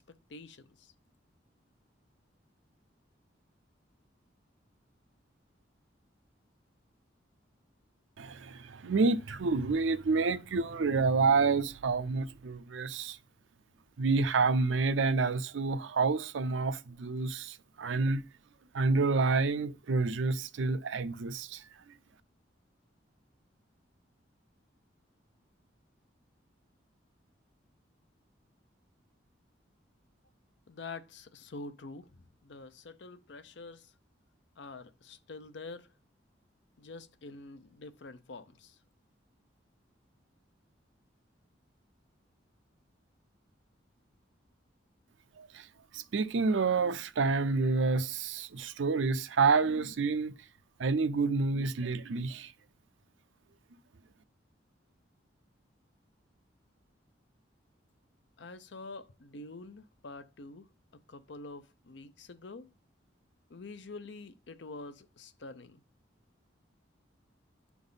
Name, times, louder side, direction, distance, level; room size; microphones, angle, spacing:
voice 1, 0.3-0.9 30.7-33.9 34.6-35.9 36.8-38.8 58.4-60.7 61.1-62.7 63.5-65.8, left 3 dB, 65° left, 0.6 m, -46 dB
voice 2, 8.2-13.2 14.0-18.2 18.7-21.9 45.4-45.7 45.9-50.3 50.8-52.5, right 4 dB, 80° right, 0.5 m, -29 dB
9.6 x 3.6 x 3.9 m
head